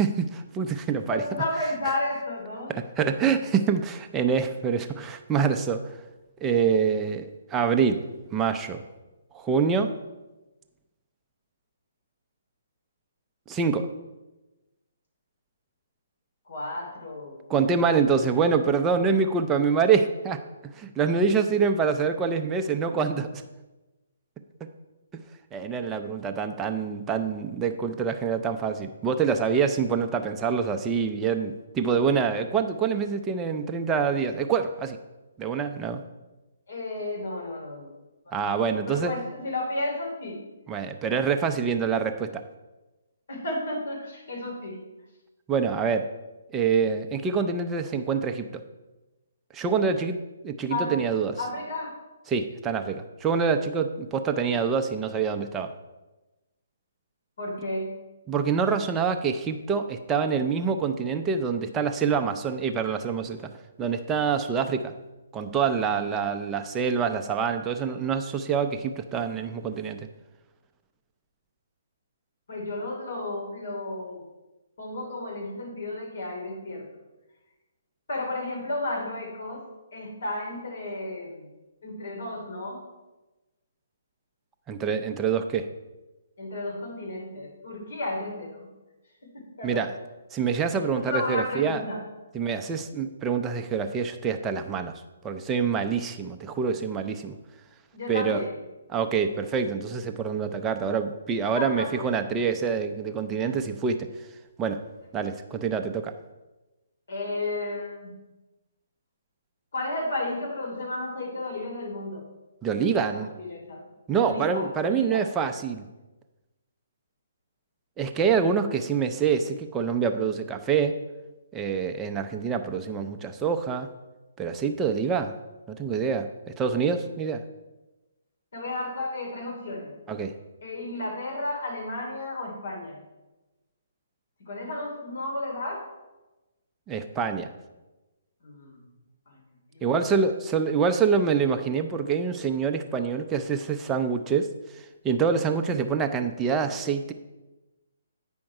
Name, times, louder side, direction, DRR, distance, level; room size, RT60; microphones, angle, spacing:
voice 1, 0.0-1.2 2.7-5.8 6.4-8.0 8.3-8.8 9.3-9.9 13.5-13.9 17.5-20.4 20.7-23.4 25.1-25.2 25.5-35.0 35.4-36.0 38.3-39.1 40.7-42.4 45.5-46.1 46.5-48.6 49.5-50.2 50.4-51.4 52.3-55.7 58.3-63.5 63.8-64.9 65.3-70.1 84.7-85.7 89.6-89.9 90.3-91.8 92.3-94.9 95.2-97.4 98.1-98.4 98.9-104.1 104.6-104.8 105.1-106.1 112.6-113.3 114.1-115.8 118.0-121.0 121.5-123.9 124.4-125.4 125.7-126.3 126.6-127.4 130.1-130.3 136.9-137.5 139.8-144.5 145.0-147.1, right 6 dB, 15° right, 6 dB, 0.6 m, -26 dB
voice 2, 1.1-2.7 16.5-17.4 36.7-37.9 38.3-38.4 38.7-40.4 43.3-44.8 50.7-51.0 51.4-52.0 57.4-57.9 72.5-74.2 74.8-76.9 78.1-79.6 79.9-81.5 81.8-82.8 86.4-88.7 89.2-89.9 90.9-92.0 97.9-98.6 101.5-101.9 103.4-103.6 107.1-108.1 109.7-112.2 112.7-113.0 113.4-113.8 114.1-115.2 128.5-129.9 130.6-133.0 134.4-135.8 138.4-138.8 139.3-139.4 139.7-140.1, left 2 dB, 70° left, -1 dB, 3.0 m, -33 dB
8.8 x 5.3 x 4.8 m, 1.1 s
hypercardioid pair, 145°, 0 cm